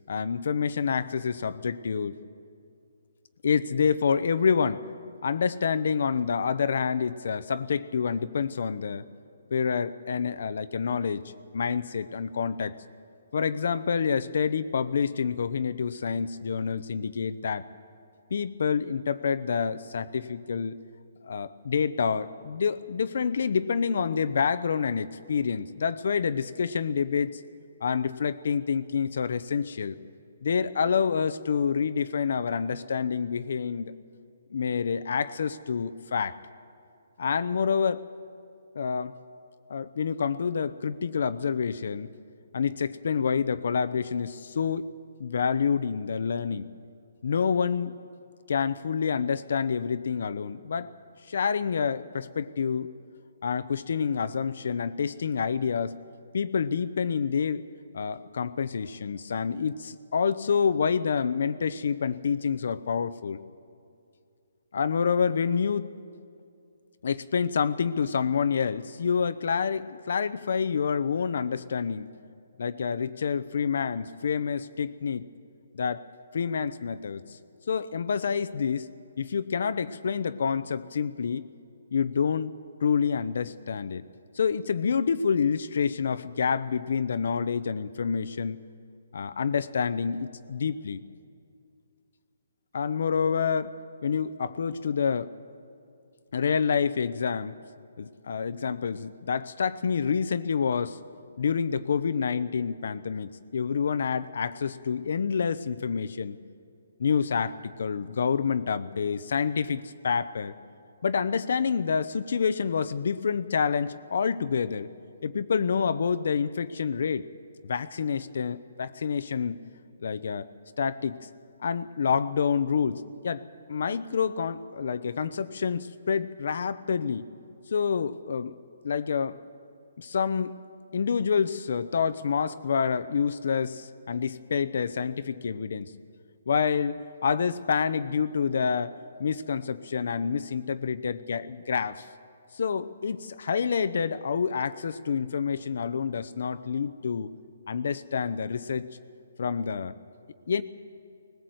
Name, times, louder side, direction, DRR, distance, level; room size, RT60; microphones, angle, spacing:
voice 1, 0.1-2.1 3.4-4.8 5.2-9.0 9.5-11.2 11.5-12.8 13.3-17.7 18.3-20.8 21.2-27.4 27.8-30.0 30.4-33.9 34.5-36.4 37.2-38.0 38.7-39.1 39.7-42.1 42.5-44.9 45.2-46.7 47.2-48.0 48.5-50.9 51.3-52.9 53.4-56.0 56.3-57.6 57.9-63.4 64.7-65.9 67.0-72.1 72.6-75.3 75.7-76.1 76.3-77.4 77.7-78.9 79.2-81.5 81.9-82.6 82.8-84.0 84.3-88.6 89.1-91.0 92.7-95.3 96.3-97.6 98.0-101.0 101.4-106.4 107.0-110.5 111.0-114.9 115.2-117.3 117.6-119.6 120.0-120.5 120.8-121.2 121.6-123.4 123.7-127.3 127.7-128.5 128.8-129.4 130.0-130.6 130.9-135.9 136.5-142.1 142.5-147.3 147.7-148.9 149.4-149.9 150.5-150.6, left 6 dB, 60° left, 13 dB, 0.7 m, -28 dB
20.0 x 19.5 x 7.9 m, 2.4 s
hypercardioid pair, 165°, 0 cm